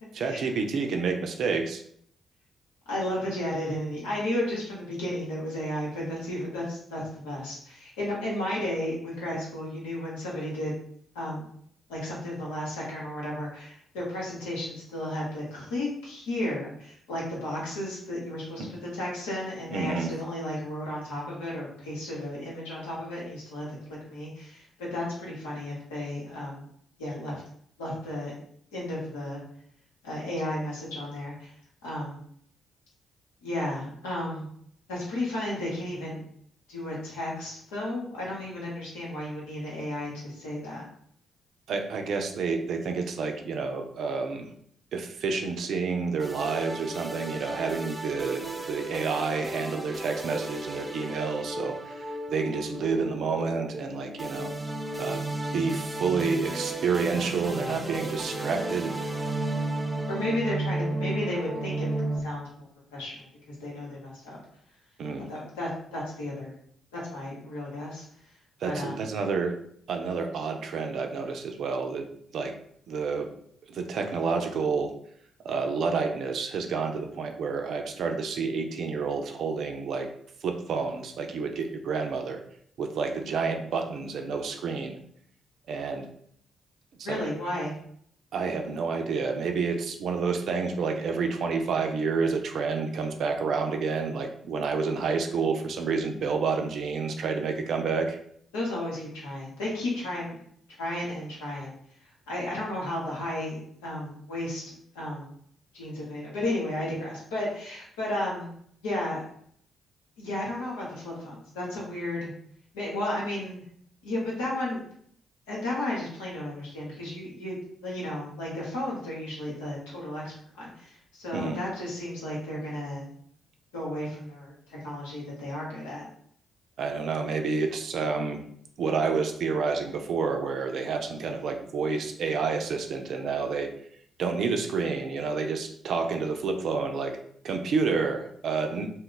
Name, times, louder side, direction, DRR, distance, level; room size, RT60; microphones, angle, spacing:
voice 1, 0.1-1.8 18.6-18.7 19.7-20.1 41.7-44.5 44.9-54.5 54.9-55.2 55.5-59.0 65.0-65.3 68.6-69.6 69.9-72.1 72.3-72.5 72.9-73.3 73.7-74.9 75.4-80.1 80.4-82.4 82.8-85.0 85.7-86.1 87.1-87.2 88.3-98.2 121.3-121.6 126.8-128.4 128.8-133.7 134.2-137.2 137.4-138.9, right 4 dB, 65° right, 4 dB, 0.4 m, -29 dB
voice 2, 2.9-10.7 11.1-11.4 11.9-23.8 24.1-26.6 27.0-27.3 27.8-28.3 28.7-29.4 30.0-31.5 31.8-32.2 33.4-34.5 34.9-36.2 36.7-40.9 60.1-62.7 62.9-64.4 65.2-66.5 66.9-68.0 68.6-69.1 87.0-87.7 98.5-100.4 100.8-101.7 102.3-105.3 105.7-108.5 108.8-109.2 110.2-112.3 112.7-113.6 114.0-114.8 115.5-123.1 123.7-126.1, left 1 dB, 85° left, -5 dB, 0.9 m, -33 dB
Aetera loop, 46.2-62.2, right 2 dB, 20° right, 0.6 m, -34 dB
2.3 x 2.1 x 3.8 m, 0.66 s
hypercardioid pair, 45°, 0 cm